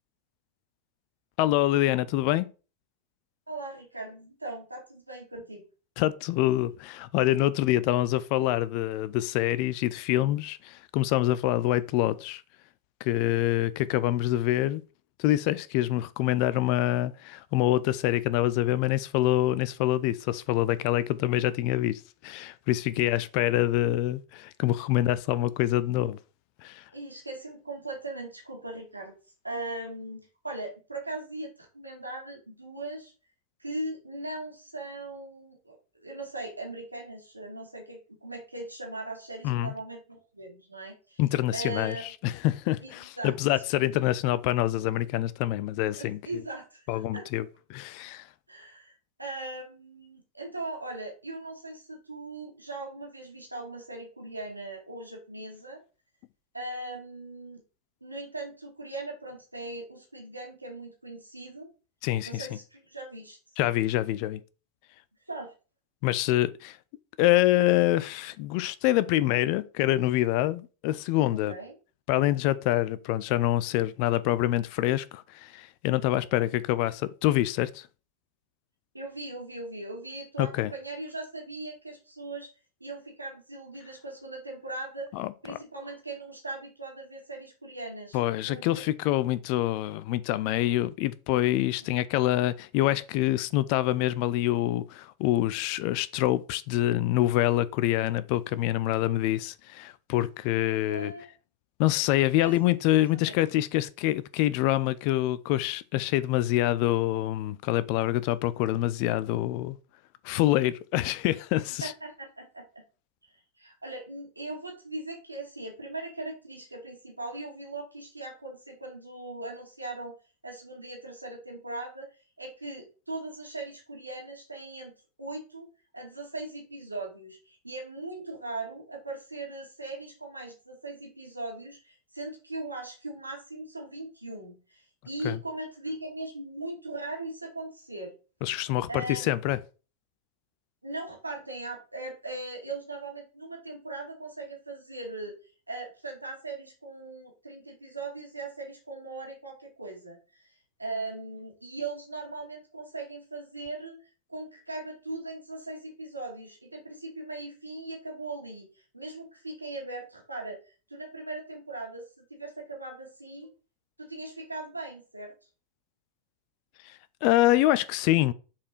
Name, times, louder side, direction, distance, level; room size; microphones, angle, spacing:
voice 1, 1.4-2.5 6.0-12.4 13.0-14.8 15.2-26.2 26.6-26.8 39.4-39.7 41.2-46.2 46.9-47.4 47.7-48.3 62.0-62.5 63.6-64.4 66.0-66.8 67.2-71.6 72.1-77.9 80.4-80.7 85.1-85.6 88.1-101.1 101.8-109.8 110.2-111.9 135.2-135.4 138.4-139.6 167.2-168.3, left 15 dB, 45° left, 0.5 m, -26 dB
voice 2, 3.5-5.6 23.0-23.1 26.9-29.1 29.4-33.1 33.6-41.2 41.5-42.1 42.8-42.9 43.2-43.6 45.9-47.3 48.5-55.8 56.5-57.6 58.0-61.7 62.2-63.4 65.3-65.5 71.3-71.7 78.9-82.5 82.8-85.1 85.4-88.6 100.9-101.3 102.4-102.5 102.9-103.4 111.8-112.8 113.6-120.2 120.4-122.1 122.4-124.9 125.2-125.7 125.9-138.1 138.9-139.3 140.8-150.5 150.8-154.0 154.3-163.5 164.0-165.3, right 2 dB, 85° right, 2.2 m, -39 dB
7.3 x 4.4 x 4.5 m
figure-of-eight pair, 90°, 0 cm